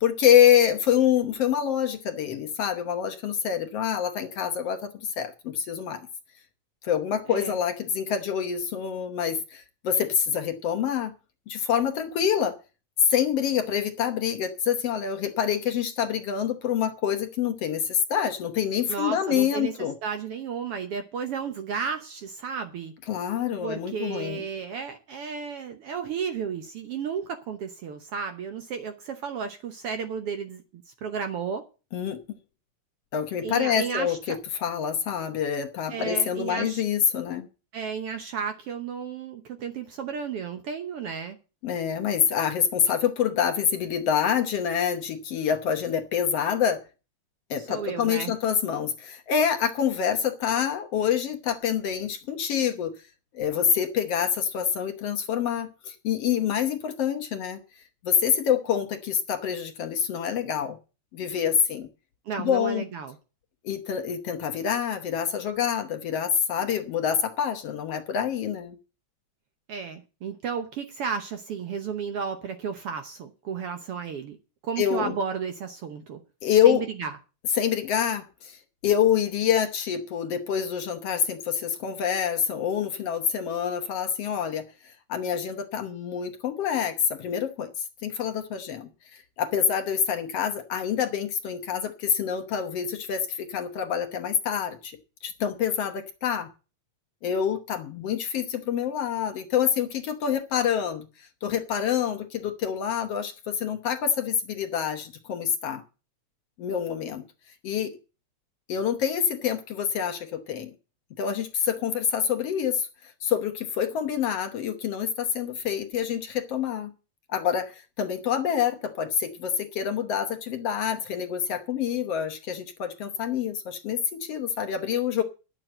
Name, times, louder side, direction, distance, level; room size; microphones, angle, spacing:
voice 1, 0.0-6.0 6.8-11.1 11.5-12.6 13.0-19.9 23.1-24.4 31.9-32.4 33.1-37.5 41.6-46.8 47.5-52.9 53.3-57.6 58.0-60.8 61.1-61.9 62.4-62.9 63.6-68.8 74.8-75.1 76.4-76.8 77.6-78.6 78.8-95.0 95.2-96.5 97.2-105.8 106.6-107.2 107.6-107.9 108.7-110.7 111.2-116.9 117.3-125.2, left 8 dB, 60° left, 1.9 m, -26 dB
voice 2, 18.9-22.9 23.6-31.6 33.4-34.4 35.9-36.8 37.7-41.4 47.6-48.3 62.3-63.2 69.7-74.4 74.6-76.2 76.6-77.1, right 6 dB, 65° right, 1.6 m, -33 dB
10.5 x 7.5 x 7.8 m
omnidirectional pair, 3.5 m